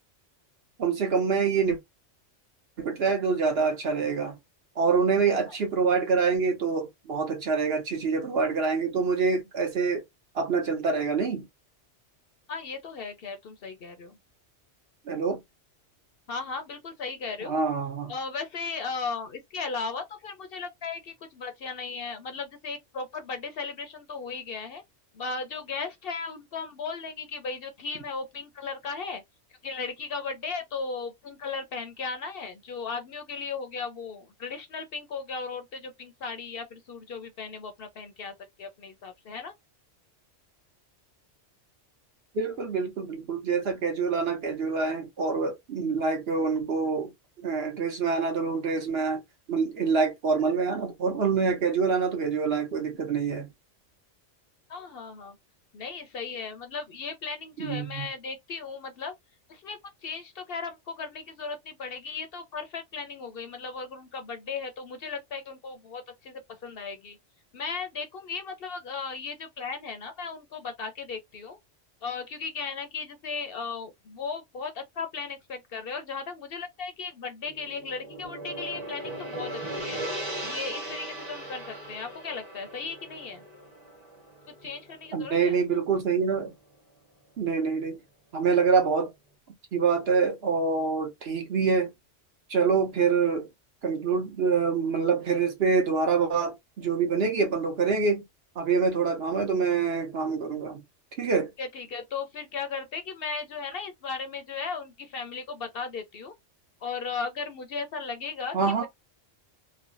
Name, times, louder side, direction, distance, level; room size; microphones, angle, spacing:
voice 1, 0.8-1.8 2.8-4.4 4.8-10.0 10.3-11.4 15.1-15.4 17.4-18.1 42.3-47.1 47.4-49.2 49.5-53.5 57.6-58.1 85.1-86.5 87.4-88.0 88.3-89.1 89.7-91.9 92.5-93.5 93.8-98.2 98.6-100.8 101.2-101.5 108.5-108.9, right 5 dB, 60° right, 1.0 m, -26 dB
voice 2, 12.5-14.2 16.3-17.7 18.1-24.8 25.1-29.2 29.6-38.3 38.6-39.5 54.7-55.4 55.7-59.1 59.5-67.2 67.5-71.6 72.0-80.0 80.4-83.4 84.6-85.5 101.6-106.3 106.8-108.9, left 5 dB, 60° left, 0.7 m, -36 dB
Gong, 77.4-85.8, right 1 dB, 25° right, 1.3 m, -38 dB
3.1 x 2.1 x 2.5 m
omnidirectional pair, 1.2 m